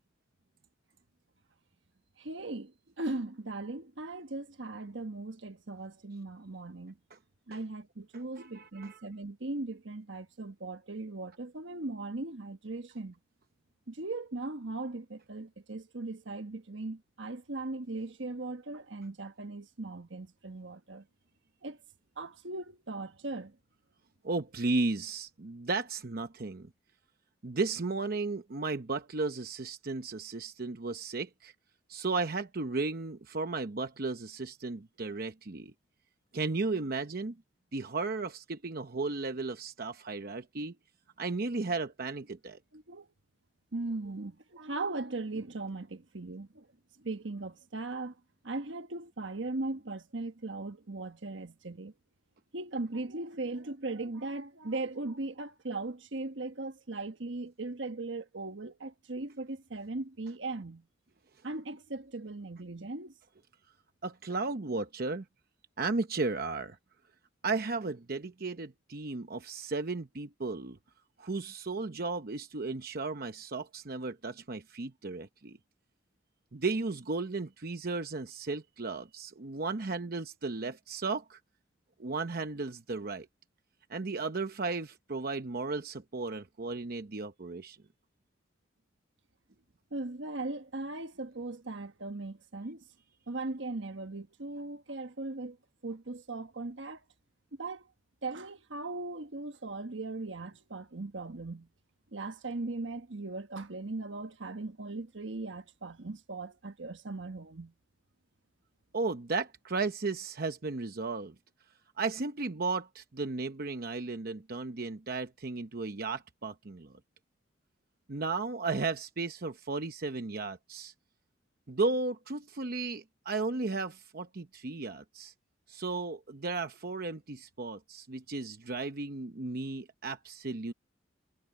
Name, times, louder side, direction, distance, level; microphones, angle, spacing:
voice 1, 2.2-2.7 3.0-6.9 7.5-13.1 13.9-21.0 21.6-21.8 22.2-23.5 42.7-43.1 43.7-46.7 47.0-48.1 48.4-51.9 52.5-60.8 61.4-63.1 89.9-92.8 93.3-95.6 95.8-97.0 97.6-97.8 98.2-101.7 102.1-107.7, right 2 dB, 70° right, 1.4 m, -38 dB
voice 2, 8.1-9.0 24.2-26.7 27.4-31.5 31.9-35.7 36.3-37.3 37.7-40.7 41.2-42.6 64.0-65.2 65.8-66.8 67.4-70.8 71.2-75.6 76.5-81.4 82.0-83.3 83.9-87.8 108.9-111.3 112.0-116.9 118.1-120.9 121.7-125.3 125.7-130.7, right 3 dB, 50° right, 0.8 m, -34 dB
head